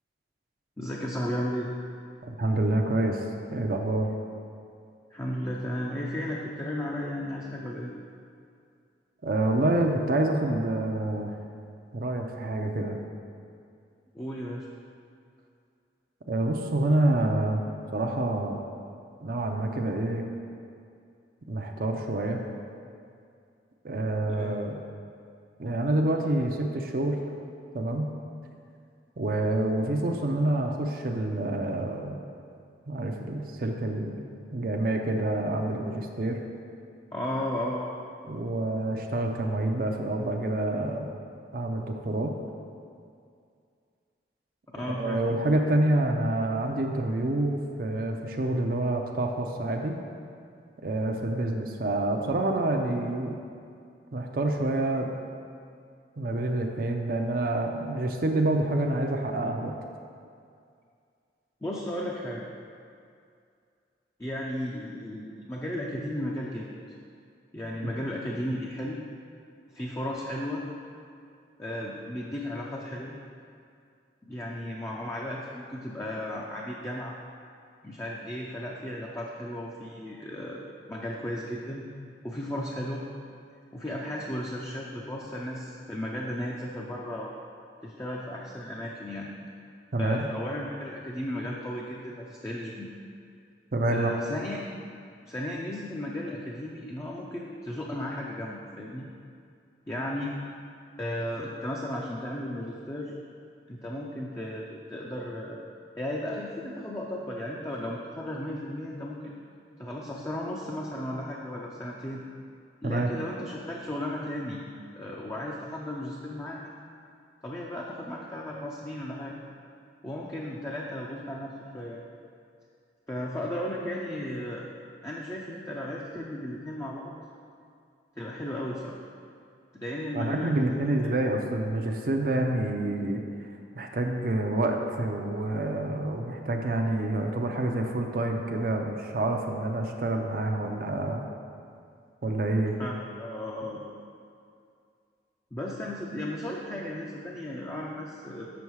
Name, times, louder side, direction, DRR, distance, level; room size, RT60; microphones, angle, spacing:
voice 1, 0.8-1.7 5.1-7.9 14.1-14.7 24.2-24.6 37.1-37.9 44.7-45.2 61.6-62.4 64.2-66.8 67.5-69.0 69.7-70.7 71.6-73.1 74.2-77.1 77.8-81.9 82.2-83.1 83.7-87.3 87.8-89.3 90.0-92.9 93.9-94.6 95.3-99.1 99.9-100.3 101.0-103.1 103.7-105.6 106.0-109.3 109.8-112.2 112.8-114.6 114.9-116.7 117.4-119.3 120.0-122.0 123.1-124.7 125.0-127.1 128.2-129.0 129.7-131.1 142.8-143.8 145.5-148.5, left 1 dB, 15° left, -3 dB, 0.5 m, -35 dB
voice 2, 2.2-3.2 3.5-4.1 9.2-11.4 11.9-13.0 16.3-17.6 17.9-18.6 19.2-20.2 21.5-22.4 23.8-24.7 25.6-27.2 27.7-28.1 29.2-32.2 32.9-34.2 34.5-36.4 38.3-41.1 41.5-42.4 45.0-50.0 50.8-53.3 54.1-55.1 56.2-59.8 67.8-67.9 89.9-90.2 93.7-94.1 112.8-113.1 130.1-133.2 133.8-141.2 142.2-142.7, right 1 dB, 55° right, 2 dB, 0.5 m, -27 dB
7.0 x 6.4 x 4.7 m, 2.3 s
head